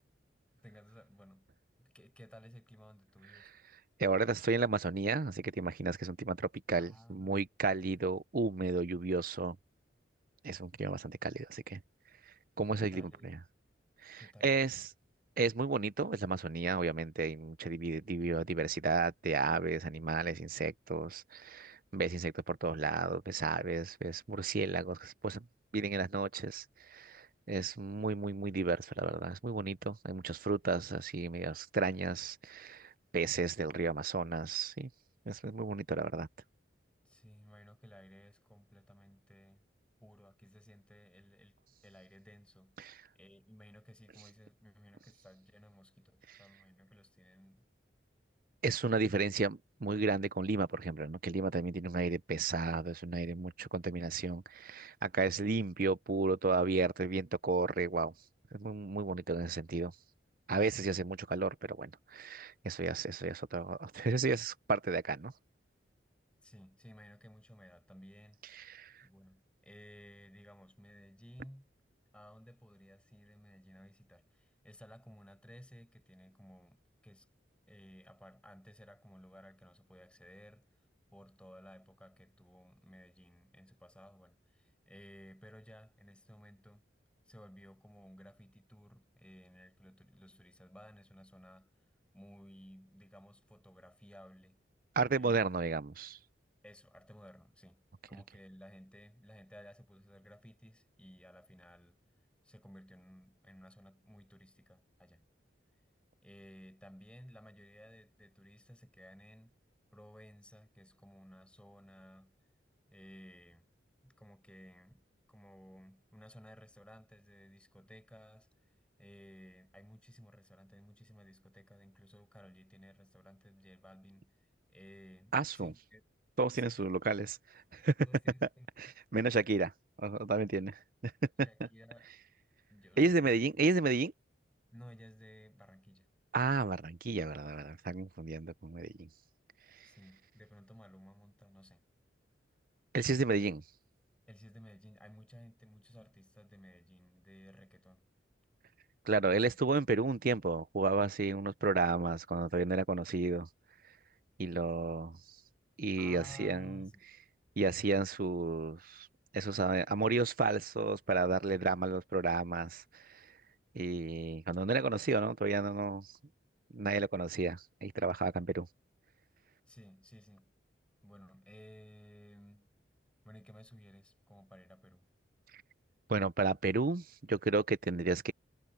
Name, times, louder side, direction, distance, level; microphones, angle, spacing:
voice 1, 0.6-1.5 1.8-3.5 6.8-7.5 12.6-13.3 14.2-14.9 37.0-39.6 40.0-41.6 41.8-42.8 43.1-47.7 49.1-49.2 66.4-68.6 69.0-71.7 72.1-77.3 77.7-80.7 81.1-86.9 87.2-91.7 92.1-94.6 95.2-95.5 96.6-97.8 98.1-102.0 102.4-105.2 106.2-109.5 109.9-112.3 112.9-113.7 114.0-118.5 119.0-124.3 124.7-126.0 126.6-126.9 128.0-128.9 131.4-132.1 132.7-133.6 134.7-136.1 139.8-141.8 144.3-148.0 149.3-149.6 156.0-157.0 169.7-170.5 171.0-172.7 173.2-175.1, equal, 5° left, 7.9 m, -56 dB
voice 2, 4.0-9.6 10.4-11.8 12.6-13.4 14.0-14.9 15.4-25.4 25.7-34.9 35.3-36.3 42.8-42.9 48.6-58.1 58.5-59.9 60.5-65.3 68.7-68.9 95.0-96.2 125.3-125.7 126.4-127.4 127.7-127.9 128.8-129.7 130.0-131.1 131.6-131.7 133.0-134.1 136.3-139.1 142.9-143.6 149.1-153.5 154.4-155.2 155.8-156.9 157.6-159.1 159.3-163.3 163.7-166.1 166.7-168.7 176.1-178.3, right 3 dB, 50° right, 0.6 m, -32 dB
head